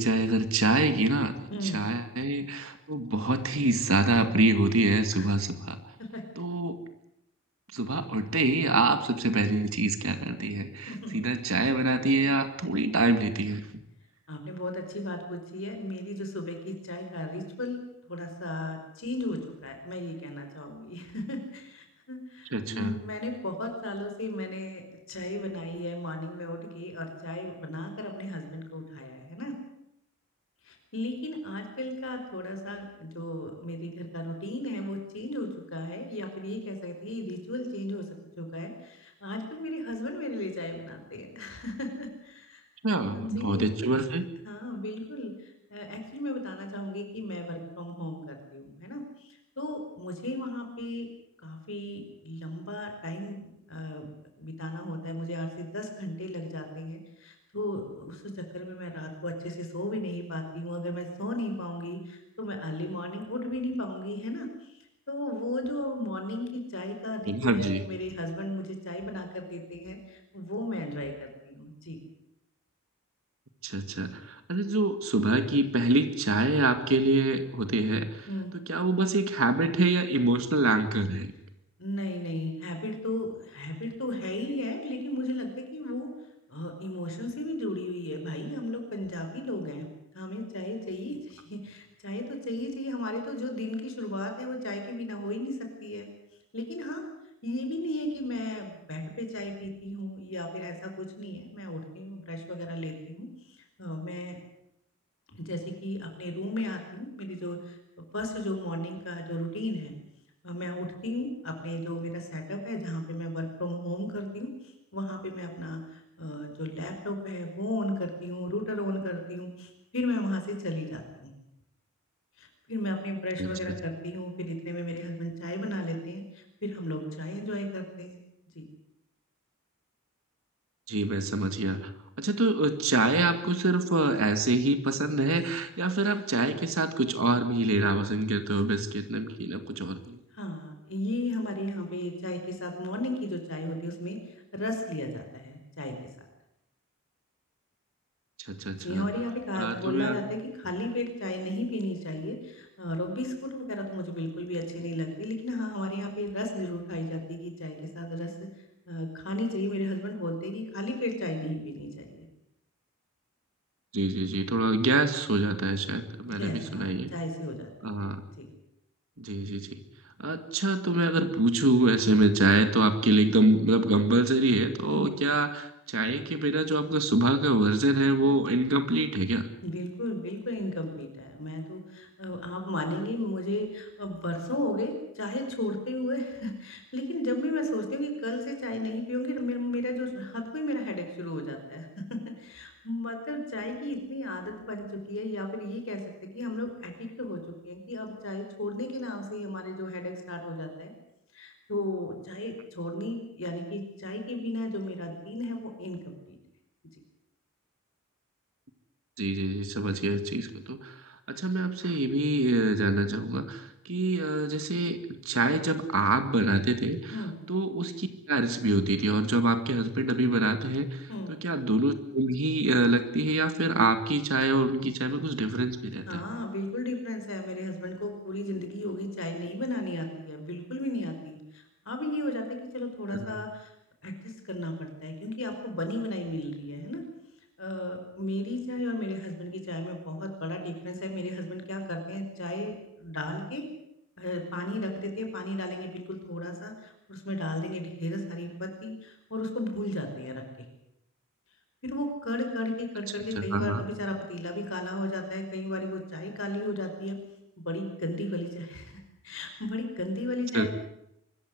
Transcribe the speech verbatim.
चाय अगर चाय की ना, हुँ। चाय तो बहुत ही ज़्यादा प्रिय होती है सुबह-सुबह। तो सुबह उठते ही आप सबसे पहली चीज़ क्या करती हैं? सीधा चाय बनाती हैं या थोड़ी टाइम लेती हैं? आपने बहुत अच्छी बात पूछी है। मेरी जो सुबह की चाय का रिचुअल थोड़ा-सा चेंज हो चुका है, मैं ये कहना चाहूँगी। अच्छा, अच्छा। उम, मैंने बहुत सालों से मैंने चाय बनाई है मॉर्निंग में उठ के और चाय बनाकर अपने हस्बैंड को उठाया है, है ना? लेकिन आजकल का थोड़ा-सा जो मेरे घर का रूटीन है वो चेंज हो चुका है या फिर ये कह सकते हैं रिचुअल चेंज हो सक चुका है। आजकल मेरे हस्बैंड मेरे लिए चाय बनाते हैं। अच्छा, बहुत जी, ही अच्छी जी। बात है। हाँ, बिल्कुल। अ, एक्चुअली मैं बताना चाहूँगी कि मैं वर्क फ्रॉम होम करती हूँ, है ना? तो मुझे वहाँ पे काफ़ी लंबा टाइम अ, बिताना होता है, मुझे आठ से दस घंटे लग जाते हैं। तो उस चक्कर में मैं रात को अच्छे से सो भी नहीं पाती हूँ, अगर मैं सो नहीं पाऊँगी, तो मैं अर्ली मॉर्निंग उठ भी नहीं पाऊँगी, है ना? तो वो जो मॉर्निंग की चाय का हाँ रिचुअल है, जी। जो मेरे हस्बैंड मुझे चाय बनाकर देते हैं, वो मैं एन्जॉय करती हूँ। जी। अच्छा, अच्छा। अच्छा जो सुबह की पहली चाय आपके लिए होती है, हुँ। तो क्या वो बस एक हैबिट है या इमोशनल एंकर है? नहीं, नहीं, हैबिट तो हैबिट तो है ही है, लेकिन मुझे लगता है कि वो अ, इमोशन से भी जुड़ी हुई है। भाई हम लोग पंजाबी लोग हैं, हमें चाय चाहिए ही चाहिए। चाय तो चाहिए ही चाहिए, हमारी तो जो दिन की शुरुआत है वो चाय के बिना हो ही नहीं सकती है। लेकिन हाँ, ये भी नहीं है कि मैं बेड पे चाय पीती हूँ या फिर ऐसा कुछ नहीं है। मैं उठती हूँ, ब्रश वगैरह लेती हूँ। अ, मैं जैसे कि अपने रूम में आती हूँ, मेरी जो फर्स्ट जो मॉर्निंग का जो रूटीन है, अ, मैं उठती हूँ, अपने जो मेरा सेटअप है जहाँ पे मैं वर्क फ्रॉम होम करती हूँ, वहाँ पे मैं अपना अ, जो लैपटॉप है वो ऑन करती हूँ, रूटर ऑन करती हूँ, फिर मैं वहाँ से चली जाती हूँ। फिर मैं अपनी ब्रश अच्छा, वगैरह अच्छा। करती हूँ, फिर इतने में मेरे हस्बैंड चाय बना लेते हैं, फिर हम लोग चाय एन्जॉय करते हैं। जी। जी, मैं समझ गया। अच्छा तो अ, चाय आपको सिर्फ़ ऐसे ही पसंद है या फिर आप चाय के साथ कुछ और भी लेना पसंद करते हो? बिस्किट, नमकीन या कुछ और भी? हाँ, ये हमारे यहाँ पे चाय के साथ मॉर्निंग की जो चाय होती है उसमें रस लिया जाता है चाय के साथ। अच्छा, अच्छा, जी, अच्छा। हमारे यहाँ पे कहा अ, तो मैं बोला आप जाता है कि खाली पेट चाय नहीं पीनी चाहिए और बिस्कुट वगैरह तो मुझे बिल्कुल भी अच्छे नहीं लगते। लेकिन हाँ, हमारे यहाँ पे रस ज़रूर खाई जाती है कि चाय के साथ रस अ, खानी चाहिए। मेरे हस्बैंड बोलते हैं कि खाली पेट चाय नहीं पीनी चाहिए। जी, जी, जी, थोड़ा गैस हो जाता है शायद, मैंने भी गैस सुना है हाँ, ये। चाय से हो जाता है। हाँ, जी। जी, जी, जी। अच्छा तो मैं अगर पूछूँ ऐसे में चाय तो आपके लिए एकदम मतलब कंपल्सरी है, तो हुँ। क्या चाय के बिना जो आपका सुबह का वर्ज़न है वो इनकम्प्लीट है क्या? बिल्कुल, बिल्कुल इनकम्प्लीट है। मैं तो अ, आप मानेंगे मुझे अ, बरसों हो गए चाय छोड़ते हुए लेकिन जब भी मैं सोचती हूँ कि कल से चाय नहीं पीऊँगी मेर मेरा जो रात को ही मेरा हेडेक शुरू हो जाता है। मतलब चाय की इतनी आदत बन चुकी है या फिर ये कह सकते हैं कि हम लोग एडिक्ट हो चुके हैं कि अब चाय छोड़ने के नाम से ही हमारे जो हेडेक स्टार्ट हो जाता है। तो चाय छोड़नी यानी कि चाय के बिना जो मेरा दिन है वो इनकम्प्लीट है। जी। जी, जी, जी, समझ गया इस चीज़ को तो। अच्छा मैं आपसे ये भी अ, जानना चाहूँगा कि अ, जैसे चाय जब आप बनाते थे, हुँ, तो उसकी क्या रेसिपी होती थी? और जब आपके हस्बैंड अभी बनाते हैं, हुँ। तो क्या दोनों सेम ही अ, लगती है या फिर आपकी चाय और उनकी चाय में कुछ डिफ़रेंस भी रहता है? हाँ, बिल्कुल डिफ़रेंस है। मेरे हस्बैंड को पूरी ज़िंदगी हो गई चाय नहीं बनानी आती है, बिल्कुल भी नहीं आती। अब ये हो जाता है कि चलो थोड़ा-सा एडजस्ट करना पड़ता है क्योंकि आपको बनी-बनाई मिल रही है, है ना? अ, मेरी चाय और मेरे हस्बैंड की चाय में बहुत बड़ा डिफ़रेंस है। मेरे हस्बैंड क्या करते हैं चाय डाल के अ, पानी रख देते हैं, पानी डालेंगे बिल्कुल थोड़ा-सा और उसमें डाल देंगे ढेर सारी पत्ती और उसको भूल जाते हैं रख के। फिर वो कड़-कड़ के, अच्छा, कड़-कड़ के अच्छा। कई हाँ, बार हाँ। तो बेचारा पतीला भी काला हो जाता है, कई बारी वो चाय काली हो जाती है, बड़ी गंदी वाली चाय बड़ी गंदी वाली अच्छा, चाय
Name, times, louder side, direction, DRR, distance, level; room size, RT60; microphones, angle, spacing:
voice 1, 0.0-5.8 6.4-6.8 7.7-13.6 22.5-22.9 42.8-44.2 67.3-67.8 73.6-78.3 78.7-81.3 123.4-123.5 130.9-131.9 132.2-140.2 148.5-149.1 149.6-150.2 163.9-167.1 167.8-168.2 169.2-169.8 170.2-179.4 209.2-210.9 211.3-217.1 217.5-226.2 233.1-233.3 253.4-253.8 260.5-260.7, right 2 dB, 75° right, 10 dB, 2.2 m, -26 dB
voice 2, 10.9-11.2 14.3-17.8 18.1-24.8 25.1-29.5 30.7-38.1 38.4-42.6 42.9-43.6 44.4-45.3 45.7-49.0 49.6-51.1 51.4-54.1 54.4-58.2 58.5-64.5 65.1-72.0 78.3-78.5 81.8-86.1 86.5-89.8 90.1-96.1 96.5-97.1 97.4-103.3 103.8-104.4 105.3-107.8 108.1-109.9 110.4-114.5 114.9-115.8 116.2-121.3 122.4-128.2 128.5-128.6 140.4-144.2 144.5-145.9 148.7-158.3 158.9-162.2 166.3-168.0 168.4-168.5 174.9-175.1 179.6-200.9 201.3-206.4 217.1-217.3 221.1-221.3 226.1-231.4 231.9-233.7 234.0-237.0 237.6-243.6 244.2-246.7 247.1-250.4 251.8-257.2 257.7-259.0 259.2-260.7, left 1 dB, 65° left, 5 dB, 5.4 m, -34 dB
24.0 x 14.5 x 9.7 m, 0.77 s
head